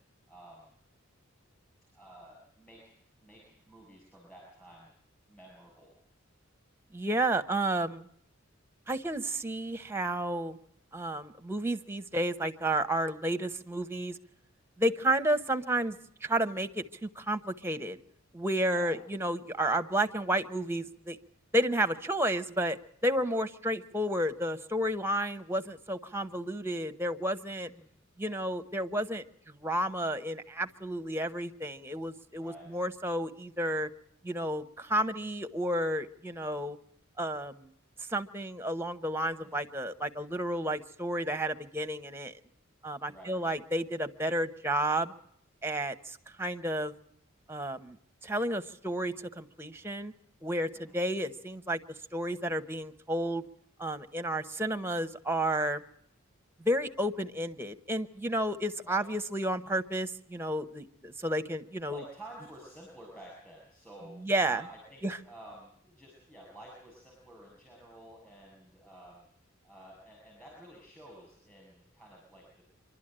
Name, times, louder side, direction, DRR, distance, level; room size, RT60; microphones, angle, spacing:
voice 1, 0.3-0.7 1.9-2.9 3.2-4.9 5.3-5.9 18.6-19.0 27.5-27.9 32.4-32.7 39.4-39.6 43.1-43.3 50.9-51.0 58.8-59.0 61.9-69.2 69.6-72.6, right 1 dB, 10° left, -3 dB, 6.7 m, -51 dB
voice 2, 6.9-8.1 8.9-10.6 10.9-14.2 14.8-18.0 18.3-21.2 21.5-22.8 23.0-27.7 28.2-33.9 34.2-36.8 37.2-37.7 38.1-42.4 42.8-45.1 45.6-46.9 47.5-48.0 48.2-50.1 50.4-51.8 52.1-53.4 53.8-55.8 56.6-62.0 64.2-64.6 65.0-65.2, right 1 dB, 10° right, 8 dB, 0.9 m, -31 dB
25.5 x 12.0 x 8.8 m, 0.72 s
head